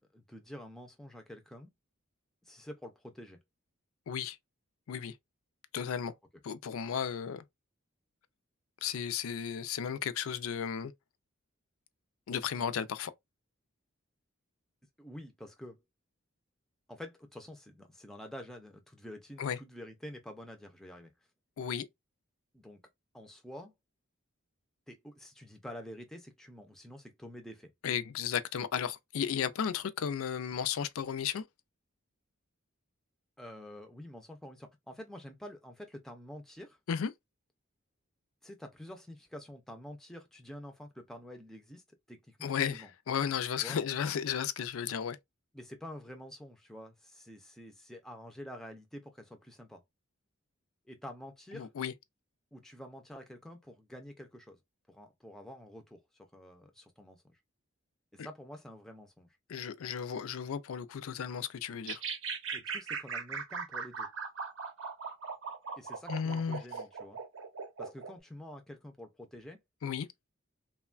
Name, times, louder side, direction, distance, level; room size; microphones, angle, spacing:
voice 1, 0.1-1.7 2.4-3.4 15.0-15.8 16.9-21.1 22.5-22.8 23.1-23.7 24.9-27.7 33.4-36.8 38.4-42.9 43.6-43.8 45.5-49.8 50.9-51.7 52.5-54.6 54.9-57.4 58.1-59.4 62.5-64.1 65.8-67.2 67.8-69.6, left 1 dB, ahead, 0.3 m, -48 dB
voice 2, 5.7-6.1 6.4-7.4 8.8-10.9 12.3-13.1 19.4-19.6 21.6-21.9 27.8-31.4 36.9-37.1 42.4-45.2 51.5-51.9 58.2-58.3 59.5-62.0 66.1-66.6 69.8-70.1, left 8 dB, 75° left, 0.4 m, -34 dB
sound 1, 61.9-68.1, right 5 dB, 65° right, 0.6 m, -39 dB
3.0 x 2.2 x 2.3 m
head